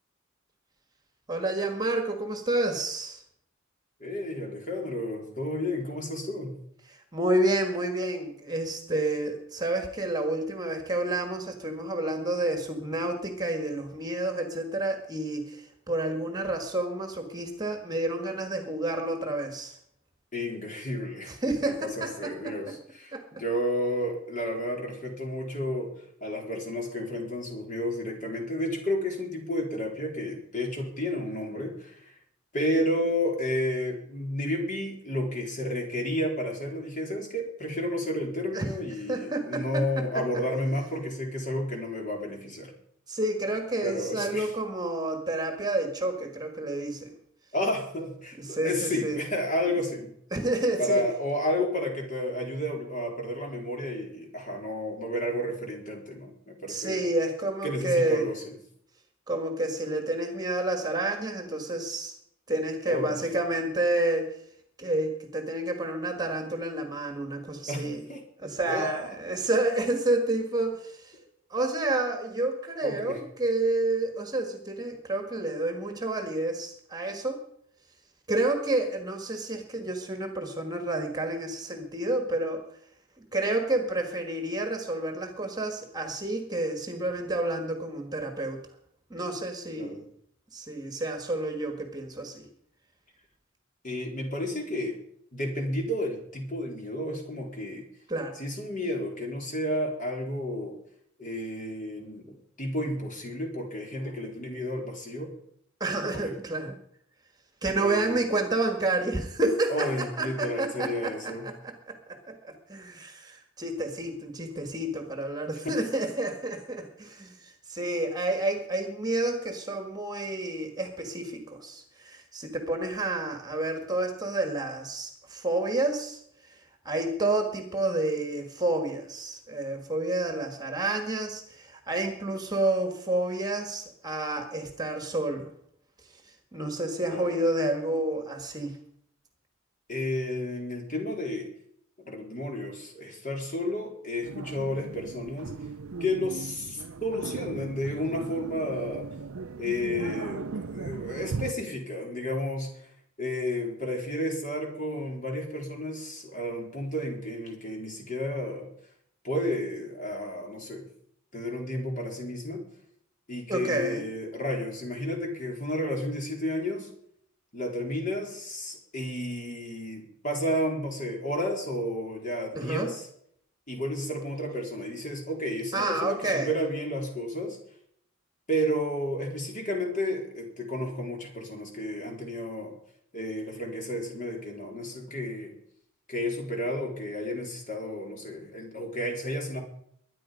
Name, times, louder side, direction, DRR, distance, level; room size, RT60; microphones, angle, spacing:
voice 1, 1.3-3.2 6.9-19.8 21.3-22.7 23.1-23.2 38.5-38.7 39.1-40.2 43.1-47.1 48.4-49.2 50.3-51.0 56.7-58.3 59.3-62.2 62.5-64.4 64.8-68.0 68.4-71.2 71.5-77.4 78.3-82.6 83.2-88.6 89.1-90.0 90.5-92.5 98.1-98.4 105.8-106.7 107.6-126.2 126.5-126.6 126.8-135.5 136.5-138.8 163.5-164.1 172.5-172.9 175.7-176.5, right 2 dB, 20° right, 6 dB, 1.7 m, -29 dB
voice 2, 4.0-6.6 20.3-21.4 21.7-25.9 26.2-32.1 32.5-42.7 43.8-44.5 47.5-50.1 50.8-57.1 57.6-58.6 62.9-63.2 67.7-68.2 68.7-69.2 71.6-71.7 72.8-73.2 89.8-90.0 93.8-95.0 95.3-97.8 98.4-100.8 101.2-105.3 106.1-106.3 107.7-108.2 109.7-111.5 137.1-137.4 139.9-141.5 142.0-145.5 146.0-149.1 149.6-152.9 153.2-158.7 159.2-160.8 161.3-162.6 163.3-166.9 167.5-173.1 173.7-177.6 178.5-182.7 183.1-185.5 186.1-189.6, left 1 dB, 40° left, 1 dB, 4.0 m, -31 dB
sound 1, 144.2-151.5, right 4 dB, 85° right, 0.6 m, -38 dB
22.0 x 10.0 x 5.2 m, 0.68 s
head